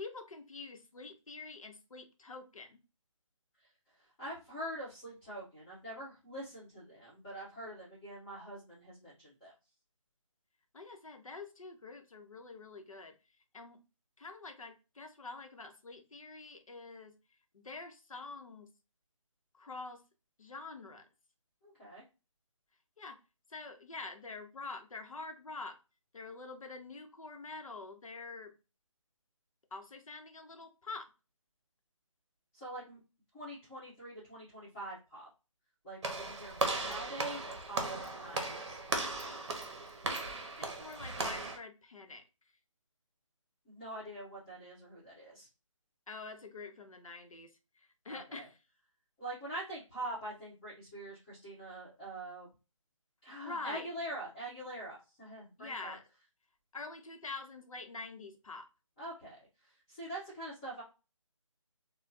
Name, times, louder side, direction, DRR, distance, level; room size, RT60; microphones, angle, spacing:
voice 1, 0.0-2.8 10.7-13.2 13.5-13.8 14.2-17.1 17.5-18.7 19.5-20.0 20.4-21.1 23.0-23.2 23.5-25.8 26.1-28.5 29.7-31.1 40.6-42.2 46.1-47.5 47.8-48.6 53.4-53.9 55.6-56.0 56.7-58.7, left 3 dB, 80° left, 5 dB, 0.8 m, -46 dB
voice 2, 4.0-9.5 21.6-22.0 32.5-33.0 33.3-35.3 35.8-38.8 43.6-45.5 48.1-48.5 49.2-52.5 53.2-56.0 59.0-60.8, right 1 dB, 15° left, -11 dB, 1.3 m, -44 dB
Walk footsteps / Slam, 36.0-41.6, right 2 dB, 55° right, 0.8 m, -37 dB
4.1 x 2.2 x 2.6 m, 0.30 s
figure-of-eight pair, 160°, 17 cm